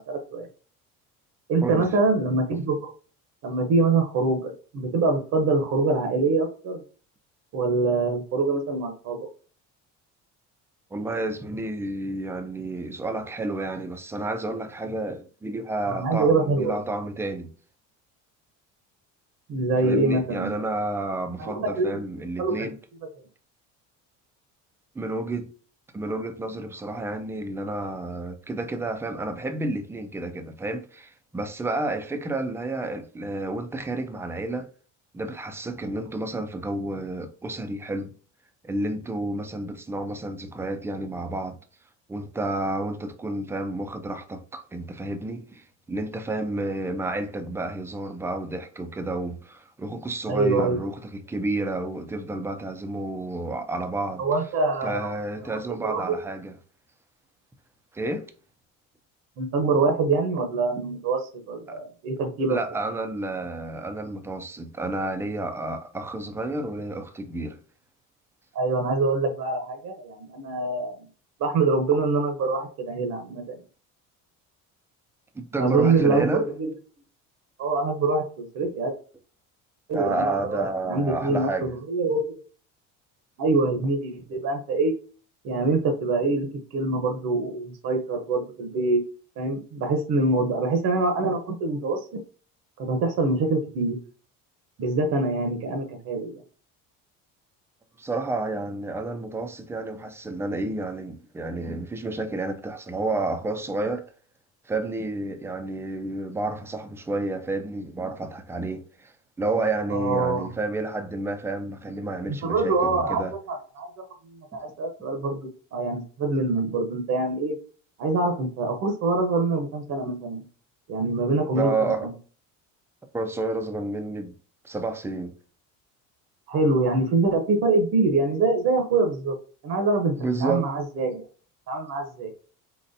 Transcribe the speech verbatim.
اسالك سؤال، انت قول لي. مثلا لما تيجي تخرج، لما تيجي مثلا خروجه، بتبقى بتفضل الخروجه العائليه اكتر ولا الخروجه مثلا مع اصحابك؟ والله يا زميلي يعني سؤالك حلو يعني، بس أنا عايز أقول لك حاجة، دي ليها انا عايز اجابه طعم ودي لها حلوه. طعم تاني. زي ايه فاهمني؟ مثلا؟ يعني أنا اقول لك بفضل اللي فاهم حلو منه، الاتنين. سيبك منه. من وجهة من وجهة نظري بصراحة، يعني اللي أنا كده كده فاهم، أنا بحب الاتنين كده كده فاهم. بس بقى الفكرة اللي هي ال- وأنت خارج مع العيلة، ده بتحسسك إن أنتوا مثلا في جو أسري حلو، اللي أنتوا مثلا بتصنعوا مثلا ذكريات يعني مع بعض. وأنت وأنت تكون فاهم واخد راحتك، أنت فاهمني؟ اللي أنت فاهم مع عيلتك بقى هزار بقى وضحك وكده و- وأخوك ايوه الصغير ايوه. وأختك الكبيرة، وتفضل بقى تعزموا على بعض. هو انت تع- هو انت تعزموا اكبر بعض على واحد؟ حاجة. ايه؟ انت اكبر واحد يعني ولا متوسط ولا ايه ترتيبك في لا انا ال- انا المتوسط، انا ليا اخ صغير وليا اخت كبيرة. ايوه، انا عايز اقول لك بقى على حاجه، يعني انا بحمد ربنا ان انا اكبر واحد في العيله عامه. انت اكبر اظن واحد في اللي اكبر العيلة؟ مني، اه انا اكبر واحد في اسرتي يعني. ايوه انا آه، اكبر ده واحد، عندي احلى اثنين اخ حاجة. صغير. ايوه يا زميلي، بتبقى انت ايه، يعني انت بتبقى ايه، ليك الكلمه برضه ومسيطر برضه في البيت. فاهم؟ بحس ان الموضوع، بحس ان انا انا لو كنت المتوسط كانت هتحصل مشاكل كتير، بالذات انا يعني كأنا كخالد يعني. بصراحة يعني انا المتوسط يعني، وحاسس ان انا ايه يعني يعني مفيش مشاكل يعني بتحصل. هو اخويا الصغير فاهمني، يعني بعرف اصاحبه شوية فاهمني، بعرف اضحك عليه. اللي هو يعني يعني اه، فاهم ايه لحد ما فاهم اخليه ما انت يعملش برضه، مشاكل اه انا عايز وكده. افهم، انا عايز اخد منك، عايز اسالك سؤال برضه، اه يعني استفاد منك برضه، انت يعني ايه، عايز اعرف انت اخوك الصغير اصغر منك بكام سنه مثلا؟ يعني ما بينك وبينه كام سنه؟ ده اخويا الصغير اصغر مني بسبع سنين. حلو، يعني في فرق، في فرق كبير يعني، زي زي اخويا بالظبط. انا عايز اعرف انت بتتعامل بالظبط. معاه ازاي، بتتعامل معاه ازاي؟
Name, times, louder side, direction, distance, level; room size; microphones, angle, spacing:
voice 1, 0.1-0.5 1.5-2.9 3.4-6.8 7.5-9.3 15.8-16.8 19.5-20.6 21.4-22.0 22.4-22.5 50.3-50.8 54.2-55.1 55.4-55.6 55.8-56.2 59.4-62.6 68.5-70.9 71.4-73.6 75.6-76.7 77.6-78.9 79.9-82.4 83.4-84.9 85.4-86.5 86.7-89.0 89.4-92.0 92.8-94.0 94.8-96.4 109.9-110.5 112.4-113.9 114.5-117.6 118.0-120.4 120.9-122.1 126.5-129.4 129.6-131.2 131.7-132.3, right 3 dB, 50° right, 0.8 m, -24 dB
voice 2, 10.9-17.5 19.8-22.7 25.0-25.5 25.9-34.7 35.1-38.2 38.6-41.6 42.1-54.2 54.8-56.5 57.9-58.3 61.7-61.8 62.5-67.6 75.3-76.4 79.9-81.7 98.0-104.1 104.7-113.3 121.5-122.1 123.1-124.3 124.6-125.3 130.1-130.7, right 2 dB, 10° right, 0.4 m, -30 dB
4.3 x 4.0 x 2.6 m
cardioid pair, 155°, 33 cm